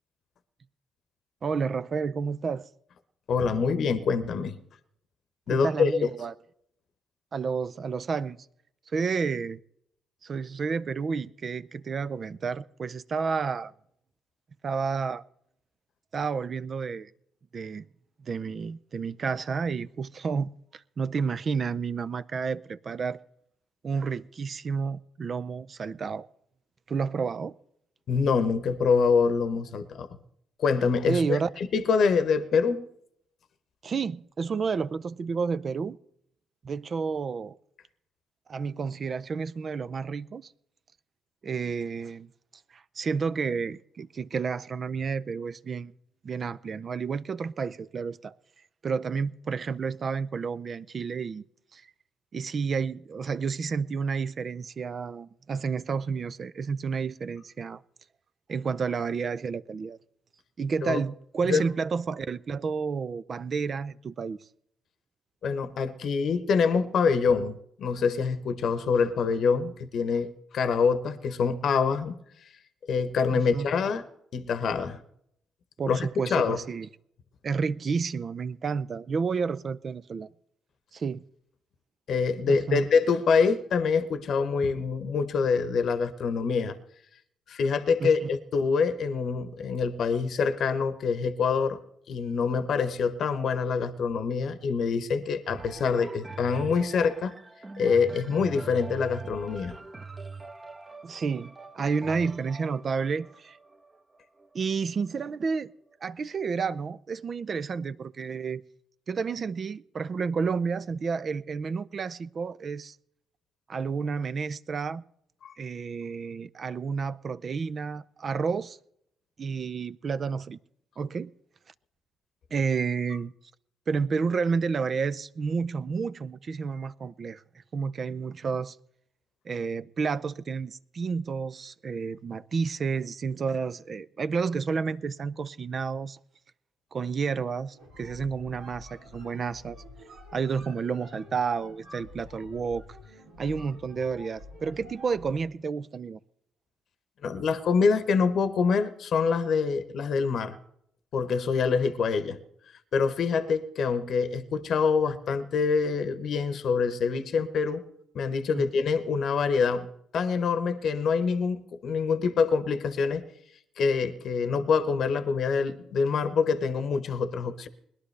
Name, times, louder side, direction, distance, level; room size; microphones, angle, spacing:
voice 1, 1.4-2.7 5.5-6.3 7.3-8.4 8.9-9.6 10.2-13.7 14.6-15.2 16.1-17.1 17.5-17.9 18.2-23.2 23.8-26.3 26.9-27.5 31.1-31.5 33.8-36.0 36.6-37.6 38.5-40.5 41.4-42.3 42.7-45.9 46.2-48.3 48.8-51.4 51.7-51.8 52.3-57.8 58.5-60.0 60.6-64.4 73.3-73.7 75.8-76.9 77.4-80.3 80.9-81.2 82.5-82.9 88.0-88.3 101.0-103.6 104.5-105.7 106.0-108.6 109.1-113.0 113.7-115.0 115.6-118.8 119.4-120.6 121.0-121.3 122.5-123.3 123.9-127.4 127.7-128.8 129.5-136.2 136.9-139.8 140.3-142.8 143.4-146.2 158.5-158.6, right 5 dB, 50° right, 0.5 m, -30 dB
voice 2, 3.3-4.6 5.5-6.1 28.1-30.1 30.6-32.8 60.8-61.0 61.4-61.6 65.4-72.1 72.9-74.0 74.3-75.0 75.9-76.6 82.1-86.8 87.5-91.8 92.1-97.3 97.8-99.7 115.4-115.5 147.2-150.6 151.1-152.4 152.9-157.8 158.1-159.9 160.1-163.2 163.8-167.7, left 5 dB, 60° left, 0.9 m, -25 dB
sound 1, 95.5-105.2 105.9-106.0, right 3 dB, 30° right, 1.1 m, -43 dB
sound 2, 137.7-145.5, left 1 dB, 90° right, 2.6 m, -48 dB
21.0 x 11.5 x 3.3 m
hypercardioid pair, 45°, 0 cm